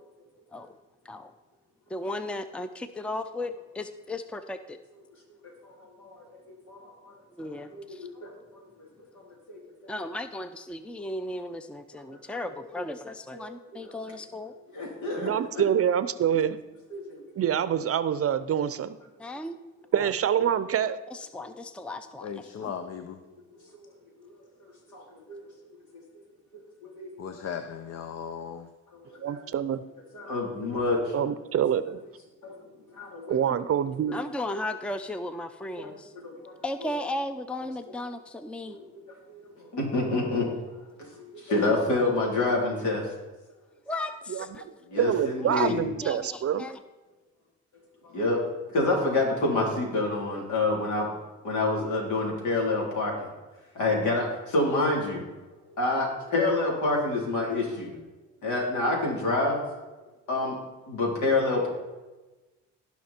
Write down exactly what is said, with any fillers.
Oh, oh. The one that I kicked it off with, it's, it's perfected. Yeah. Oh, Mike went to sleep. He ain't even listening to me. Terrible brother. Is this one? Are you going to school? No, I'm still here. I'm still here. Yeah, I was I was uh, doing something. Man? Man, shalom, cat. This one. This is the last one. Hey, shalom, Hebrew. What's happening, y'all? I'm chilling. I'm, I'm chilling. One, go I'm doing hot girl shit with my friends. A K A, we're going to McDonald's with me. Shit, I failed my driving test. What? Yes, driving test, bro. Yep, because I forgot to put my seatbelt on uh, when I when I was uh, doing the parallel parking. I had got so mind you, I, parallel parking is my issue. And now I can drive, um, but parallel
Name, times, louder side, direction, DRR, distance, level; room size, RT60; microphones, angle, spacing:
voice 1, 1.9-4.8 7.3-8.1 9.9-14.5 19.2-19.6 20.0-20.1 21.1-22.3 22.6-22.7 33.5-33.6 34.1-36.1 36.6-38.8 43.9-44.6 45.4-46.8, left 1 dB, 5° left, 10 dB, 0.5 m, -35 dB
voice 2, 6.7-8.3 8.8-8.9 9.5-9.6 11.9-12.0 13.3-13.5 14.7-15.6 16.9-17.2 23.7-23.9 24.2-25.4 26.8-27.4 28.9-29.4 30.1-31.1 32.4-32.6 32.9-33.4 34.0-34.1 35.8-35.9 36.1-36.5 38.7-40.5 41.0-43.1 44.9-45.9 48.0-48.4 48.7-51.1 51.4-53.3 53.7-55.2 55.7-58.0 58.4-59.6 60.3-60.6 60.9-61.7, left 2 dB, 75° left, -2 dB, 3.8 m, -28 dB
voice 3, 15.2-16.6 17.4-19.0 19.9-21.0 29.2-29.8 31.1-32.0 33.3-34.1 44.3-44.5 45.0-46.7, right 9 dB, 50° right, 14 dB, 0.6 m, -26 dB
voice 4, 22.2-23.2 27.2-28.7, left 7 dB, 55° left, 9 dB, 0.8 m, -37 dB
17.5 x 5.8 x 4.4 m, 1.1 s
cardioid pair, 90°, 30 cm